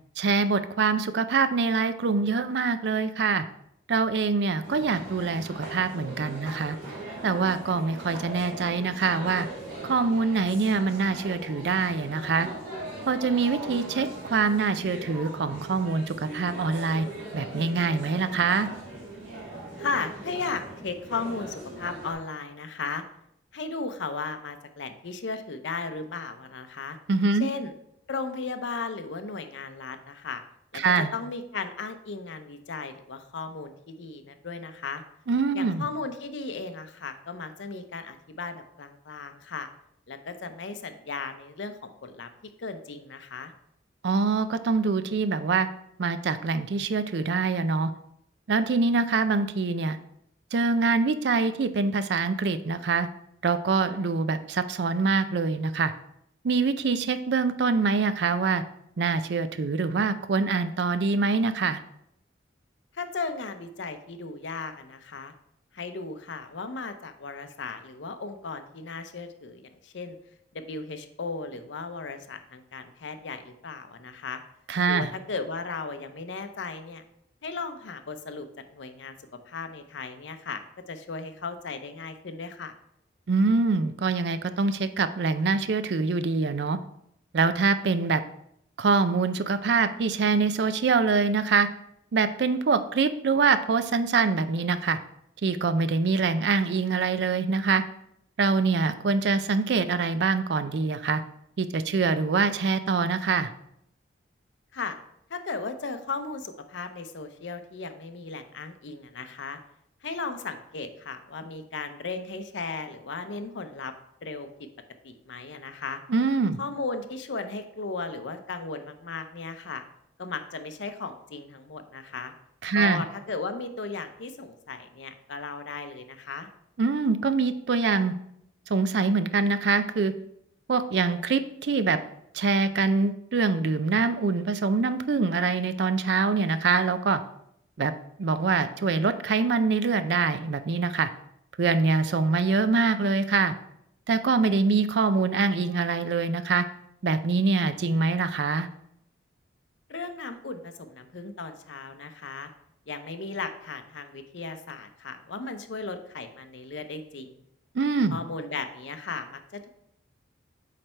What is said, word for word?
แชร์บทความสุขภาพในไลน์กลุ่มเยอะมากเลยค่ะเราเองเนี่ยก็อยากดูแลสุขภาพเหมือนกันนะคะแต่ว่าก็ไม่ค่อยจะแน่ใจนะคะว่าข้อมูลไหนเนี่ยมันน่าเชื่อถือได้อะนะคะพอจะมีวิธีเช็คความน่าเชื่อถือของข้อมูลสุขภาพออนไลน์แบบง่ายๆไหมล่ะคะค่ะถ้าอยากเช็คข้อมูลสุขภาพออนไลน์นะคะให้ดูค่ะว่ามาจากแหล่งที่เชื่อถือได้หรือเปล่าอะนะคะอือฮึเช่นโรงพยาบาลหรือว่าหน่วยงานรัฐนะคะแล้วก็ค่ะจะต้องมีการอ้างอิงงานวิจัยหรือว่าข้อมูลที่ดีนั่นด้วยนะคะอือย่างม ข้อมูลที่ดีเองอะค่ะก็มักจะมีการอธิบายแบบกลางๆค่ะแล้วก็จะไม่สัญญาในเรื่องของผลลัพธ์ที่เกินจริงนะคะ อ๋อก็ต้องดูที่แบบว่ามาจากแหล่งที่เชื่อถือได้อะเนาะแล้วทีนี้นะคะบางทีเนี่ยเจองานวิจัยที่เป็นภาษาอังกฤษนะคะเราก็ดูแบบซับซ้อนมากเลยนะคะมีวิธีเช็คเบื้องต้นไหมอะคะว่าน่าเชื่อถือหรือว่าควรอ่านต่อดีไหมน่ะค่ะถ้าเจองานวิจัยที่ดูยากอะนะคะให้ดูค่ะว่ามาจากวารสารหรือว่าองค์กรที่น่าเชื่อถืออย่างเช่น ดับเบิลยู เอช โอ หรือว่าวารสารทางการแพทย์ใหญ่หรือเปล่าอะนะคะหรือว่าถ้าค่ะเกิดว่าเราอะยังไม่แน่ใจเนี่ยให้ลองหาบทสรุปจากหน่วยงานสุขภาพในไทยเนี่ยค่ะก็จะช่วยให้เข้าใจได้ง่ายขึ้นด้วยค่ะ อืมก็ยังไงก็ต้องเช็คกับแหล่งน่าเชื่อถืออยู่ดีอะเนาะแล้วถ้าเป็นแบบข้อมูลสุขภาพที่แชร์ใน โซเชียล เลยนะคะแบบเป็นพวกคลิปหรือว่าโพสต์สั้นๆแบบนี้น่ะค่ะที่ก็ไม่ได้มีแหล่งอ้างอิงอะไรเลยนะคะเราเนี่ยควรจะสังเกตอะไรบ้างก่อนดีอะคะที่จะเชื่อหรือว่าแชร์ต่อน่ะค่ะค่ะถ้าเกิดว่าเจอข้อมูลสุขภาพในโซเชียลที่ยังไม่มีแหล่งอ้างอิงอะนะคะให้ลองสังเกตค่ะว่ามีการเร่งให้แชร์หรือว่าเน้นผลลัพธ์เร็วผิดปกติไหมอะนะคะอืมข้อมูลที่ชวนให้กลัวหรือว่ากังวลมากๆเนี่ยค่ะก็มักจะไม่ใช่ของจริงทั้งหมดนะคะก็ค่ะ ถ้าเกิดว่ามีตัวอย่างที่สงสัยเนี่ยก็เล่าได้เลยนะคะ อืมก็มีตัวอย่างสงสัยเหมือนกันนะคะคือพวกอย่างคลิปที่แบบแชร์กันเรื่องดื่มน้ำอุ่นผสมน้ำผึ้งอะไรในตอนเช้าเนี่ยนะคะแล้วก็แบบบอกว่าช่วยลดไขมันในเลือดได้แบบนี้นะคะเพื่อนเนี่ยส่งมาเยอะมากเลยค่ะแต่ก็ไม่ได้มีข้อมูลอ้างอิงอะไรเลยนะคะแบบนี้เนี่ยจริงไหมล่ะคะเรื่องน้ำอุ่นผสมน้ำผึ้งตอนเช้านะคะยังไม่มีหลักฐานทางวิทยาศาสตร์ค่ะว่ามันช่วยลดไขมันในเลือดได้จริงอืมข้อมูลแบบนี้ค่ะมักจะ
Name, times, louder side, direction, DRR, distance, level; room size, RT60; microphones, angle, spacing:
voice 1, 0.2-3.4 3.9-6.8 7.2-9.5 9.8-12.5 13.1-17.1 17.3-18.7 27.1-27.5 30.7-31.1 35.3-35.9 44.0-45.7 46.0-47.9 48.5-50.0 50.5-53.1 53.4-55.9 56.4-58.6 59.0-61.8 74.7-75.1 83.3-86.8 87.3-88.2 88.8-91.7 92.1-95.0 95.4-97.8 98.4-101.2 101.6-103.5 116.1-116.6 122.6-123.0 126.8-128.1 128.7-130.1 130.7-132.0 132.3-137.2 137.8-137.9 138.2-141.1 141.6-143.5 144.1-146.6 147.0-148.7 157.7-158.2, right 4 dB, 65° right, 12 dB, 0.4 m, -24 dB
sound 1, 4.6-22.1, right 1 dB, 45° right, 2.5 m, -40 dB
voice 2, 19.8-23.0 23.5-27.0 27.4-27.7 28.1-30.4 30.7-30.8 31.1-35.0 35.5-39.7 40.1-42.3 42.6-43.5 62.9-65.3 65.7-70.2 70.5-74.4 74.9-77.0 77.4-78.5 78.7-79.1 79.5-80.6 80.9-82.7 104.7-105.0 105.3-109.6 110.0-113.9 114.2-114.5 115.0-116.0 116.6-119.8 120.2-122.3 122.7-126.5 149.9-152.5 152.9-157.4 158.1-159.7, left 4 dB, 85° left, 9 dB, 0.6 m, -36 dB
8.5 x 3.3 x 4.4 m, 0.74 s
head